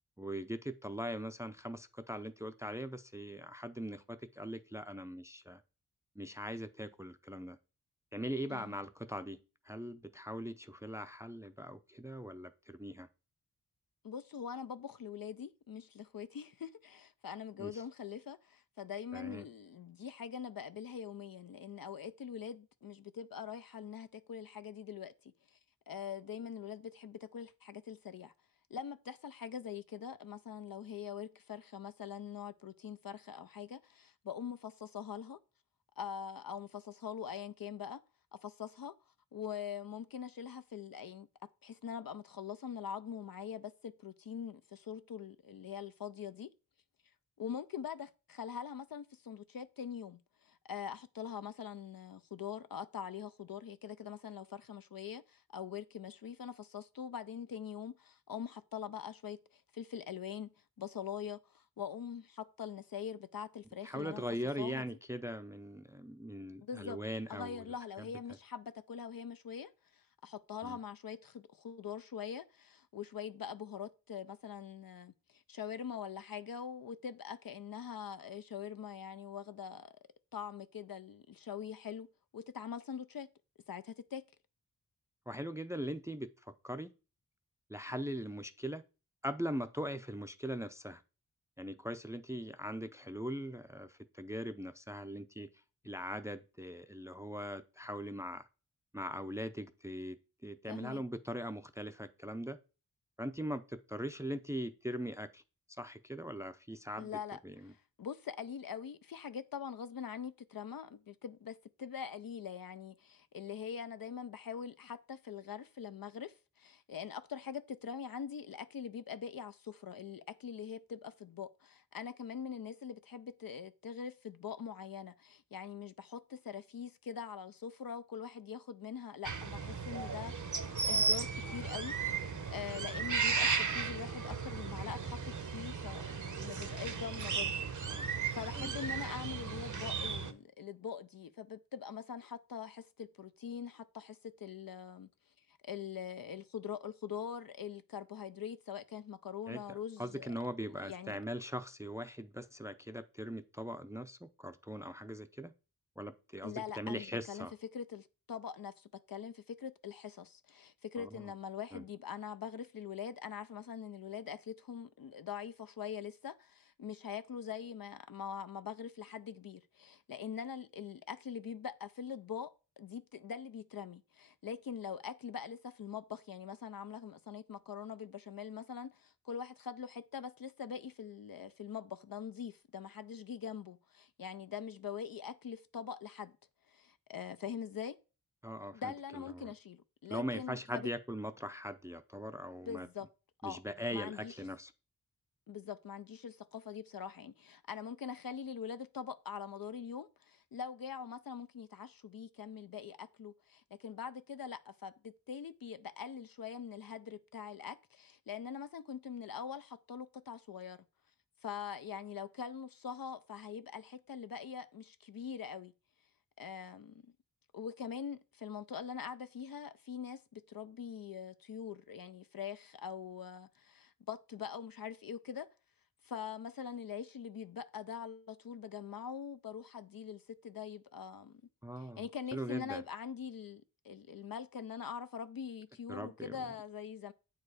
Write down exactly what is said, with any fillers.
وجيتِ تطلّعي مثلًا الخمس قطع اللي أنتِ قُلتِ عليها، بس حد من إخواتِك قال لِك لأ أنا مش مش عايزة تاكل الكلام ده، بتعملي إيه بقى إمم. مع القطعة دي؟ هل بتحاولي تشوفي لها حل بقى وكده والّا بترميها؟ بُص، هو أنا باطبخ لولادي مش لاخواتي، فأنا متجوزة ماشي، ومخلفة، فدايمًا تمام، ال دي حاجة أنا باقابلها يوميًا، لإن أوقات الولاد مش بتبقى رايحة إنها تاكل الحاجة دي دلوقتي، آآ، دايمًا الولاد بتحب تاكل الحاجات السريعة، لمّا بتحصل حاجة زي كده مثلًا لو هي ورك فرخة مثلًا نوع البروتين فرخة أو حاجة، باقوم مفصصاها لها آآ، أو مفصصاها له أيًا كان بقى، أفصصها وممكن أشيلها في ال يعني بحيث إن أنا أبقى متخلّصة من العضم ومعايا بس البروتين في صورته ال اللي هي الفاضية دي، وممكن بقى أدخّلها لها مثلًا في الساندوتشات تاني يوم، آآ أحُط لها مثلًا خضار، أقطّع عليها خضار، هي كده، كده مثلًا لو فرخة مشوية أو ورك مشوي، فأنا فصّصته وبعدين تاني يوم أقوم حاطة لها بقى شوية فلفل ألوان، بصلاية، وأقوم حاطة النساير بتاعة الفراخ اللي بتحاولي أنا تغيّري مفصّصاها يعني دي. كده من من بالضبط، ألوان أو أغيّر لها لو الحاجات هي مش بتاعتها، حابة تاكلها وهي مشوية، أحطها لها إمم، مع شوية خض خضار شوية، وشوية بقى بهارات مثلًا شاورما والّا حاجة، وتبقى كأنها شاورما يعني واخدة طعم كده الشوي حلو، وتتعمل ساندوتشات، ساعتها تتاكل. هو حلو جدًا اللي أنتِ بتفكّري لحل للمشكلة قبل أمّا تُقعي في المشكلة نفسها، يعني كويس اللي أنتِ عندِك حلول آآ في التجارب نفسها، اللي أنتِ العدد آه، اللي هو تحاولي مع مع أولادِك ت ت تعمليها لهم فاهماك. بطريقة مختلفة الكلام ده، فأنتِ ما بتضطريش اللي أنتِ ترمي أكل، صح كده والّا في ساعات لا، لأ. بتبقي بُص قليل أوي، في حاجات طبعًا غصبٍ عني بتترمى بتب بس بتبقى قليلة، يعني اللي هي أنا دايمًا باحاول حتى في الغرف لمّا أغرف، لإن أكتر حاجة بتترمي عندي الأكل اللي بيبقى باقي على السفرة، الأكل اللي هي بتبقى في أطباق، أنا كمان من الناس اللي بتحب ت تغرف في أطباق معيّنة، يعني مش باحط سرافيس كده على السفرة وكل واحد ياخد منها، لأ، باحس إن ده إهدار كتير أوي. آآ لإن بيبقى السرفيس الواحد أكتر من معلقة اتحطت فيه، فما بابقاش ضامنة برضه. فباحب إن أنا أعمل اللي هي أطباق ال الأطباق دي، فبتبقى مثلًا حاطة حصة البروتين، حاطة حصة ال ال الخضرا الخضار، الكربوهيدرات سواء كانت يعني مكرونة، أنتِ رز، قصدِك إن هو بيبقى يعني استعمال شخصي واحد بس بعد كده بترمي الطبق نفسه، كرتون أو حاجة زي كده، والّا بت قصدِك لا، لأ، بتعملي مش باتكلّم حصة؟ في فكرة الطبق نَفْسه، باتكلّم في فكرة الحصص، فكرة إن آه، لمّا الواحد فهمت. يبقى أنا باغرف للولاد، أنا عارفة مثلًا إن الولاد أكلتهم ضعيفة شوية لسه، مش هياكلوا زي ما ما ما باغرف لحد كبير، لإن أنا ال الأكل اللي بيتبقى في الأطباق دي بت ده اللي بيترمي، لكن لو أكل بقى لسه في المطبخ، يعني مثلًا عاملة م صينية مكرونة بالبشاميل مثلًا، كل واحد خد له حتّة بس لسه باقي في ال في المطبخ، ده نضيف، ده ما حدّش جِه جنبه، يعني ده مش بواقي أكل في طبق لحد. آآ فاهم إزاي؟ آه، آه، ده اللي فهمتِك، أنا اللي ممكن هو أشيله، اللي هو ما لكن ينفعش حد فبت ياكل مطرح حد يعتبر أو ما بالضبط مش آه، ما بقايا عنديش الأكل الث نفسه. بالضبط، ما عنديش الثقافة دي بصراحة يعني، أنا ممكن أخلّي للولاد الطبق على مدار اليوم، لو جاعوا مثلًا ممكن يتعشوا بيه، يكمّل باقي أكله، لكن بعد كده لأ، فبالتالي بي باقلل شوية من الهدر بتاع الأكل، لإن أنا مثلًا كنت من الأول حاطة له قطع صغيرة، فيعني لو كَل نُصّها فهيبقى الحتّة اللي باقية مش كبيرة أوي. آمم، وكمان في المنطقة اللي أنا قاعدة فيها في ناس بتربي طيور، يعني فراخ أو بَط بقى ومش عارف إيه وكده، فمثلًا العيش اللي بيتبقى ده على طول باجمّعه وباروح أدّيه للست ده يبقى يعني آه، كان حلو نِفْسي إن أنا جدًا. يبقى عندي ال ال المَلكة إن أنا أعرف أربي طيور تربي و وكده زي زمان.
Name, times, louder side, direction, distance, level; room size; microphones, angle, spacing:
voice 1, 0.2-5.6 6.2-7.6 8.1-9.4 9.6-13.1 17.6-17.8 19.1-19.5 63.8-67.6 68.0-68.1 70.6-70.8 85.3-86.9 87.7-88.8 89.2-91.0 91.6-95.5 95.8-98.5 98.9-100.2 100.4-102.6 103.2-105.4 105.8-107.1 107.4-107.7 137.9-138.1 138.6-138.7 149.5-155.5 156.0-157.5 161.0-161.2 161.7-161.8 188.4-189.5 190.1-192.9 193.4-194.7 231.6-232.0 232.3-232.8 235.9-236.3, equal, 10° right, 0.5 m, -41 dB
voice 2, 14.0-25.6 25.9-28.3 28.7-35.4 36.0-38.0 38.3-38.9 39.3-41.3 41.6-46.5 47.4-64.2 64.6-64.8 66.6-67.0 67.3-80.0 80.3-82.1 82.3-83.3 83.7-84.2 100.7-101.0 107.0-107.4 107.7-130.6 130.8-137.5 138.0-145.1 145.5-150.3 150.7-151.2 156.4-157.5 157.7-186.3 186.7-188.0 188.7-190.9 192.7-193.1 193.4-193.6 193.9-194.3 195.5-210.8 211.4-215.7 216.4-217.1 217.5-225.5 226.0-231.4 231.8-237.1, left 8 dB, 70° left, 0.5 m, -43 dB
sound 1, 129.3-140.3, right 5 dB, 55° right, 0.8 m, -35 dB
8.6 x 4.7 x 4.8 m
wide cardioid pair, 70°, 36 cm